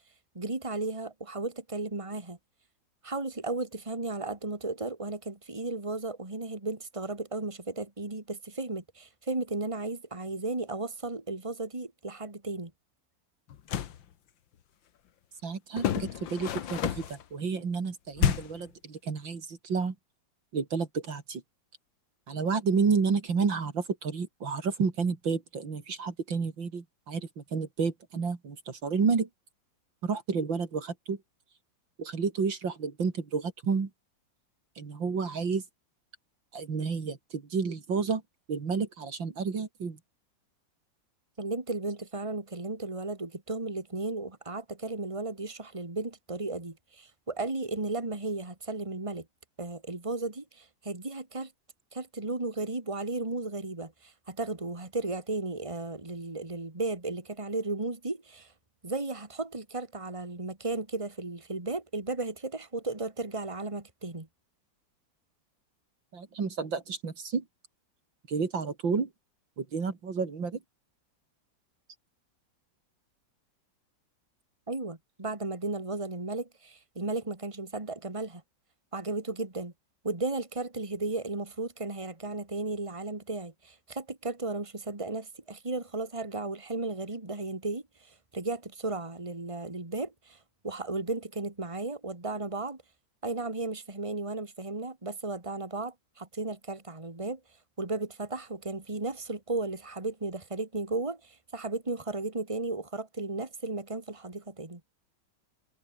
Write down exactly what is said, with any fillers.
جريت عليها وحاولت اتكلم معاها، حاولت الاول تفهمني على قد ما تقدر، وانا كانت في ايدي الفازه، وهنا هي البنت استغربت اول ما شافتها في ايدي، بس فهمت فهمت ان انا عايز عايزاني اوصل الفازه دي لحد تاني. ساعتها جت في بالي فكرة جديدة، وهي إن أنا أستعين بالولد اللي كان عايز يطلع للبلد بتاعتي، على وعد مني إن أنا كمان هعرفه الطريق وهعرفه مكان الباب، لأن مفيش حد تاني غيري عارف مكان الباب، أنا ومستشار الملك. فرحت للولد واخدته وخليته يشرح للبنت بلغتهم إن هو عايز إن هي تديه الفازة للملك علشان أرجع تاني. كلمت البنت فعلا وكلمت الولد وجبتهم الاتنين، وقعدت اكلم الولد يشرح للبنت الطريقة دي، وقال لي ان لما هي هتسلم الملك آه، الفازة دي هيديها كارت كارت لونه غريب وعليه رموز غريبة، هتاخده وهترجع تاني آه، لل- للباب اللي كان عليه الرموز دي، زي هتحط الكارت على المكان كده في ال- في الباب الباب هيتفتح وتقدر ترجع لعالمك التاني. ساعتها ما صدقتش نفسي، جريت على طول وادينا الفازة للملك. ايوه، بعد ما ادينا الفازة للملك، الملك ما كانش مصدق جمالها وعجبته جدا، وادانا الكارت الهدية اللي المفروض كان هيرجعنا تاني للعالم بتاعي. خدت الكارت وانا مش مصدق نفسي، اخيرا خلاص هرجع والحلم الغريب ده هينتهي. رجعت بسرعة لل... للباب، وح... والبنت كانت معايا، ودعنا بعض. اي نعم، هي مش فهماني وانا مش فاهمنا، بس ودعنا بعض، حطينا الكارت على الباب والباب اتفتح، وكان فيه نفس القوة اللي سحبتني ودخلتني جوه، سحبتني وخرجتني تاني، وخرجت لنفس المكان في الحديقة تاني.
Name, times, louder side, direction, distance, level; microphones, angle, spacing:
voice 1, 0.3-2.4 3.0-12.7 41.4-49.2 49.6-51.5 51.9-58.5 58.8-64.3 74.7-78.4 78.9-79.7 80.0-90.4 90.6-92.8 93.2-97.4 97.8-104.8, right 3 dB, 15° right, 2.9 m, -35 dB
sound 1, 13.5-14.0 15.8-17.2 18.2-18.7, left 10 dB, 75° left, 1.9 m, -30 dB
voice 2, 15.4-19.9 20.5-21.4 22.3-29.3 30.0-31.2 32.0-33.9 34.8-35.6 36.5-38.2 38.5-40.0 66.1-67.4 68.3-69.1 69.6-70.6, right 5 dB, 75° right, 3.6 m, -30 dB
omnidirectional pair, 2.1 m